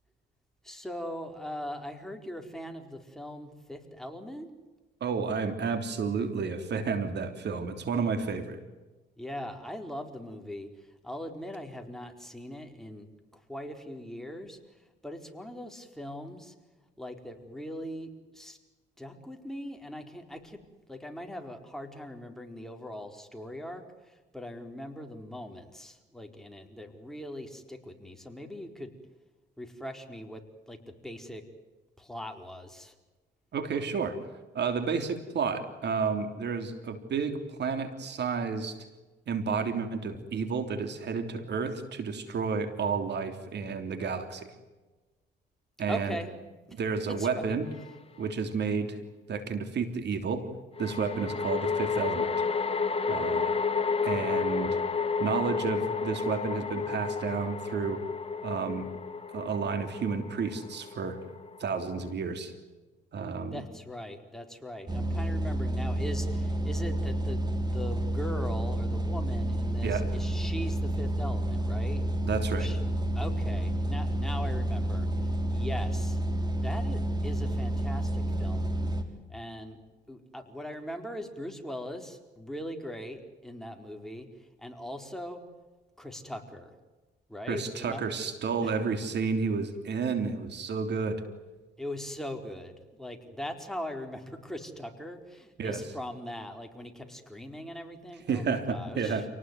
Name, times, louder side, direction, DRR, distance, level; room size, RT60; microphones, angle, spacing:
voice 1, 0.6-4.5 9.2-16.5 17.0-18.6 19.0-20.6 20.9-28.9 29.6-31.4 32.0-32.9 45.9-46.3 46.7-46.8 47.1-47.4 63.5-72.0 72.5-72.8 73.1-76.2 76.5-78.7 79.3-79.8 80.1-85.4 86.0-86.7 87.3-88.0 88.6-88.7 91.8-99.3, equal, ahead, 4 dB, 4.6 m, -40 dB
voice 2, 5.0-8.6 33.5-34.2 34.5-38.8 39.3-44.5 45.8-46.1 46.7-47.7 48.2-49.0 49.3-50.4 50.8-52.3 53.1-53.6 54.0-54.8 55.2-58.0 58.4-58.9 59.3-61.2 61.6-62.5 63.1-63.6 69.8-70.1 72.2-72.7 87.5-91.2 95.6-95.8 98.3-99.3, right 5 dB, 60° right, 8 dB, 3.4 m, -31 dB
sound 1, 47.8-47.9 50.7-62.1, left 5 dB, 30° left, 2.2 m, -31 dB
faulty pumper, 64.9-79.0, right 1 dB, 20° right, 3.8 m, -30 dB
28.5 x 19.5 x 9.6 m, 1.2 s
cardioid pair, 90°, 20 cm